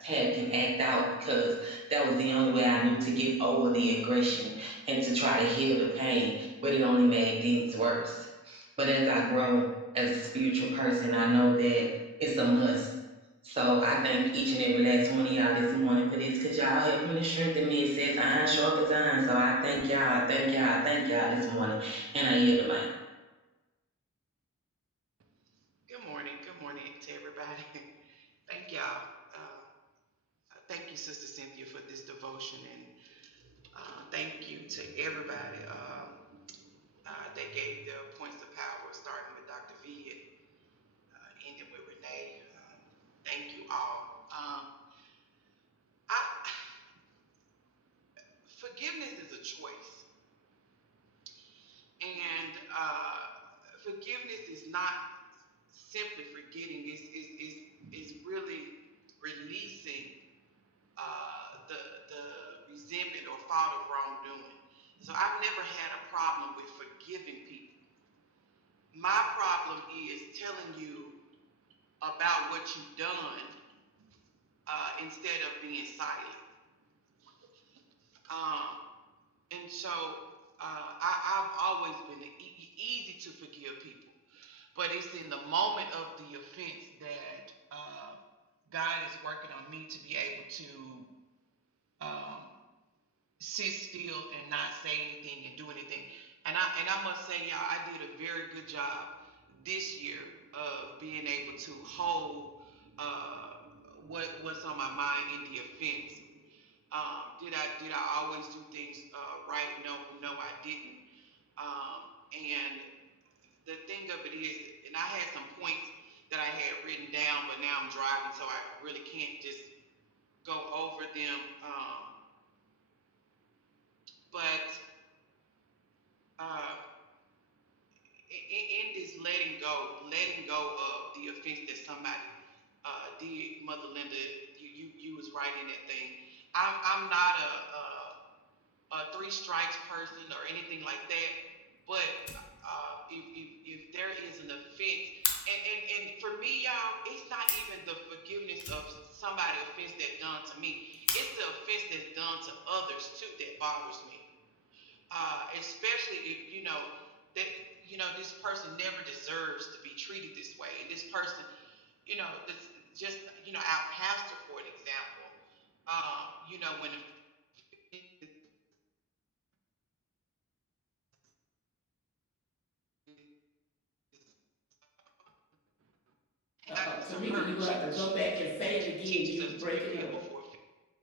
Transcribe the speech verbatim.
had can act out because that was the only way I knew to get over the aggression and to try to heal the pain, but it only made things worse. But as I grow as a spiritual person, I know that it's a must. So I thank each and every last one of y'all this morning for this, because y'all helping to strengthen me. It says iron sharpens iron. So I thank y'all, I thank y'all, I thank y'all this morning. And I yield the mic. Good morning. Good morning to everybody. Thank y'all. Uh, thank you, Sister Cynthia, for this devotion, and uh, thank you to everybody um, uh, that gave their points of power, starting with Doctor V and uh, ending with Renee. Um, thank you all. Um, I, forgiveness is a choice, and uh, forgiveness is not simply forgetting. It's, it's, it's, it's really releasing uh, the the resentment or fault of wrongdoing. So I've never had a problem with forgiving people. My problem is telling you about what you've done uh, instead of being silent. Um, and so uh, I, I've always been e- easy to forgive people, but it's in the moment of the offense that uh, God is working on me to be able to um, sit still and not say anything and do anything. And I and I must say, y'all, I did a very good job this year of being able to hold uh, what what's on my mind in the offense. Um, did I did I always do things uh, right? No, no, I didn't. Um, and the thing of it is, and I had some points that I had written down, but now I'm driving, so I really can't just go over them. Um, but uh, in, in this letting go, letting go of the offense that somebody uh, did, Mother Linda, you, you you was right in that thing. I'm I'm not a, a a three strikes person or anything like that, but uh, if if if there is an offense, and and and for me, y'all, it's not even the forgiveness of somebody offense that done to me. It's the offense that's done to others too that bothers me. Uh, especially if you know that you know this person never deserves to be treated this way, and this person, you know, this just you know our pastor, for an example, um, you know when Uh, to Tamika, her, you gonna have to go back and say it again. You was breaking up.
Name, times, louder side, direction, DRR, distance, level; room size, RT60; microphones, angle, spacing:
voice 1, 0.0-9.7 9.9-11.9 12.2-12.9 13.4-22.9, right 1 dB, 30° right, -2 dB, 0.7 m, -28 dB
voice 2, 25.9-27.8 28.1-29.0 29.3-29.6 30.5-36.2 36.5-36.7 37.0-40.2 41.1-42.8 43.2-44.7 45.0-45.1 46.1-46.8 48.5-50.0 51.4-53.3 53.6-55.0 55.7-58.7 59.2-60.1 61.0-67.6 68.9-71.1 72.0-73.5 74.7-76.4 78.2-78.8 79.5-80.2 80.6-83.9 84.3-87.4 87.7-88.2 88.7-91.0 92.0-92.5 93.4-106.6 106.9-111.3 111.6-112.0 112.3-112.9 113.7-115.8 116.1-119.6 120.4-122.0 124.3-124.8 126.4-126.8 128.3-132.3 132.8-138.2 138.9-141.3 141.9-154.3 154.7-156.9 157.3-157.5 157.8-161.8 162.1-162.7 162.9-163.2 163.4-165.3 165.9-167.0 167.9-168.0 176.7-178.1 179.1-179.5 179.9-180.6, right 5 dB, 70° right, 5 dB, 0.4 m, -38 dB
Fire, 141.0-141.1 141.5-141.6 141.8-141.9 142.2-143.0 143.3-143.4 143.7-143.8 144.1-144.2 144.4-145.4 147.1-147.2 147.4-147.8 148.6-149.5 149.8-149.9 150.2-150.3 150.7-151.2 152.2-152.3 153.0-153.6, left 7 dB, 90° left, 0.5 m, -36 dB
voice 3, 176.7-180.1, equal, 30° left, -6 dB, 1.3 m, -34 dB
4.7 x 3.2 x 2.9 m, 1.1 s
head